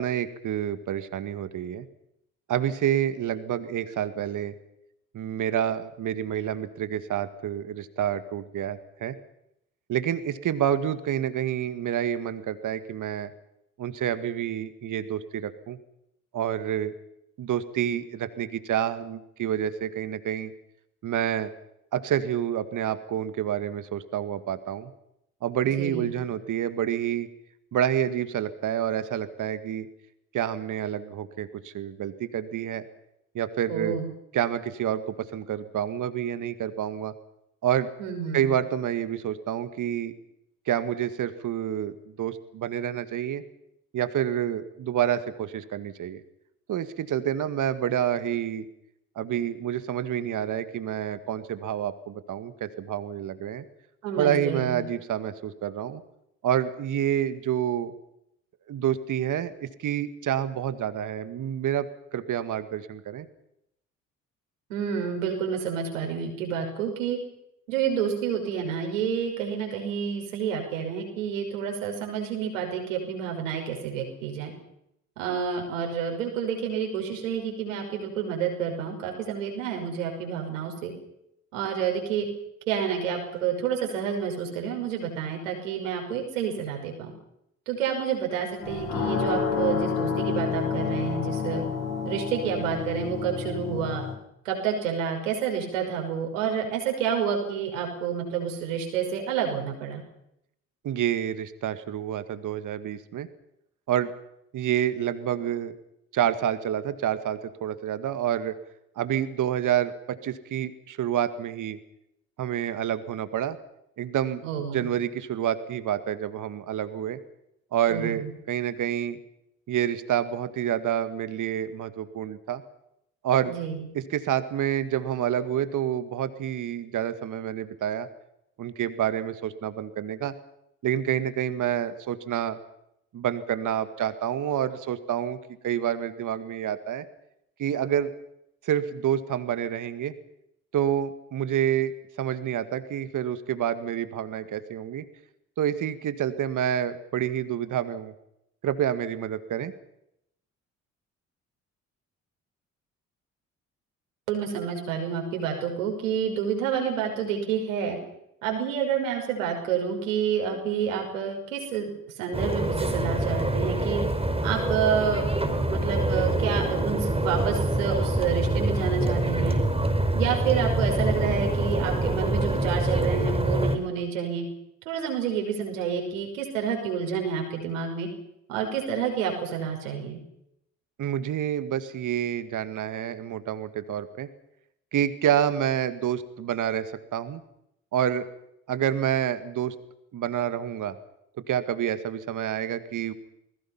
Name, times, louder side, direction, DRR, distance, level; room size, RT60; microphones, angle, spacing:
voice 1, 0.0-1.9 2.5-4.5 5.1-9.2 9.9-13.3 13.8-15.8 16.3-16.9 17.4-20.5 21.0-21.5 21.9-24.9 25.4-27.3 27.7-29.9 30.3-32.8 33.3-34.0 34.3-37.1 37.6-37.9 38.3-40.1 40.7-41.9 42.2-43.4 43.9-46.2 46.7-48.7 49.2-53.6 54.2-56.0 56.4-57.9 58.7-61.9 62.1-63.3 100.8-103.3 103.9-104.1 104.5-105.8 106.1-108.6 109.0-111.8 112.4-113.6 114.0-114.4 114.7-117.2 117.7-119.2 119.7-122.6 123.2-123.6 123.9-128.1 128.6-130.3 130.8-132.6 133.1-135.4 135.6-137.1 137.6-138.1 138.6-140.1 140.7-145.0 145.6-148.1 148.6-149.7 181.0-184.3 184.9-187.4 187.9-188.3 188.7-189.8 190.1-191.0 191.5-193.1, right 10 dB, 50° right, 12 dB, 2.0 m, -28 dB
voice 2, 25.6-26.1 33.7-34.1 38.0-38.6 54.0-54.8 64.7-67.2 67.7-74.5 75.2-80.9 81.5-82.3 82.7-87.1 87.7-91.6 92.0-94.0 94.4-100.0 114.4-114.9 117.9-118.3 123.4-123.9 154.3-158.0 158.4-161.9 162.2-164.0 164.4-165.3 165.7-169.6 170.1-174.5 174.9-178.1 178.5-180.2, right 7 dB, 80° right, 2 dB, 5.8 m, -29 dB
sound 1, 88.6-94.1, left 6 dB, 75° left, 4.5 m, -29 dB
sound 2, 162.3-173.8, right 1 dB, 15° right, 5.4 m, -25 dB
29.5 x 20.0 x 5.8 m, 0.79 s
figure-of-eight pair, 50°, 38 cm